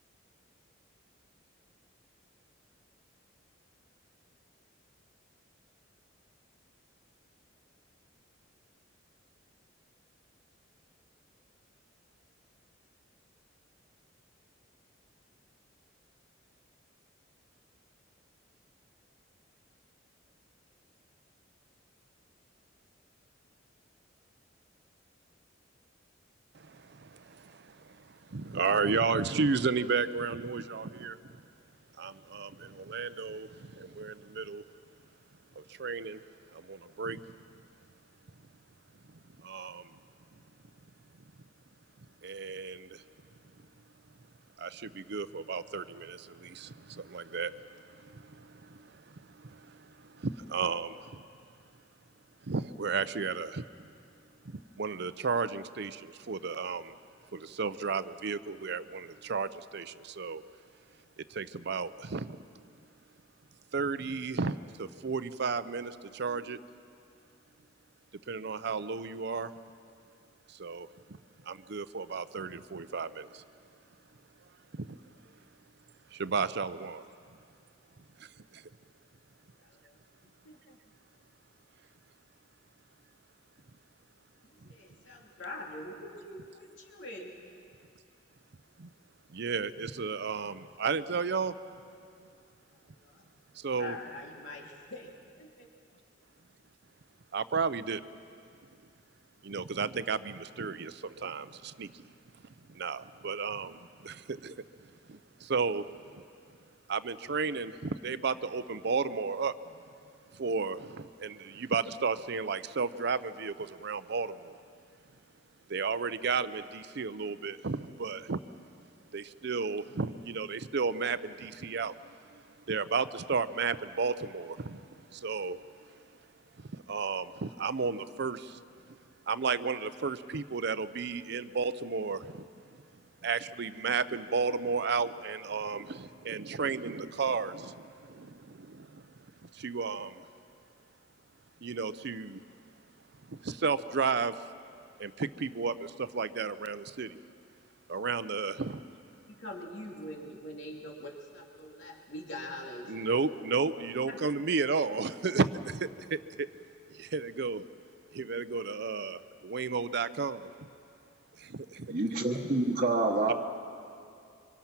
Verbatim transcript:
All right, y'all excuse any background noise y'all hear. I'm um, in Orlando, and we're in the middle of training. I'm on a break. Um, and I should be good for about thirty minutes at least, something like that. Um, we're actually at a one of the charging stations for the um, for the self-driving vehicle. We're at one of the charging stations, so it takes about thirty to forty-five minutes to charge it, depending on how low you are. So I'm good for about thirty to forty-five minutes. Shabbat Shalom. Yeah, it's a, um, I didn't tell y'all. So, I probably did, you know, because I think I'd be mysterious sometimes, sneaky. Nah, but, um, so, I've been training. They about to open Baltimore up for, and you about to start seeing like self-driving vehicles around Baltimore. They already got them in D C a little bit, but they still, you know, they still mapping D C out. They're about to start mapping Baltimore. So um, I'm on the first, I'm like one of the first people that'll be in Baltimore actually mapping Baltimore out and um, and training the cars to, um, you know, to self-drive and pick people up and stuff like that around the city, around the. You come to you when when they know what stuff goes left. We got ours. Nope, nope. You don't come to me at all. You better go. You better go to uh, Waymo dot com. You trust me, Carl?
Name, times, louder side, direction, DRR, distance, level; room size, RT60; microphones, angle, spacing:
voice 1, 26.7-27.4 28.3-31.2 32.0-34.6 35.6-36.2 36.5-37.2 39.4-39.8 42.2-42.9 44.6-47.5 48.1-48.8 49.5-49.6 50.2-51.0 52.5-53.6 54.8-56.9 57.3-60.4 61.3-62.4 63.7-66.6 68.3-69.5 70.6-70.9 71.5-73.4 74.8-74.9 76.1-77.0 88.8-88.9 89.3-91.5 93.6-94.0 97.3-98.0 99.4-101.9 102.7-104.5 105.1-105.9 106.9-109.5 110.4-114.6 115.7-118.4 119.1-122.0 122.7-124.8 125.1-125.6 126.7-128.6 129.3-132.4 133.2-139.0 139.5-140.2 141.6-142.4 143.3-144.4 145.0-147.2 147.9-148.8 152.9-155.9 156.4-156.5 157.0-157.6 158.1-160.5 161.4-161.9 163.3-163.4, right 4 dB, 60° right, 13 dB, 0.6 m, -33 dB
voice 2, 79.6-80.8 84.4-87.5 92.9-93.3 93.5-95.1 95.4-95.7 148.2-148.5 149.2-153.3 154.1-154.2, left 1 dB, 75° left, -1 dB, 2.9 m, -44 dB
voice 3, 161.9-163.3, right 2 dB, 40° right, -4 dB, 1.1 m, -27 dB
25.0 x 24.5 x 6.0 m, 2.5 s
head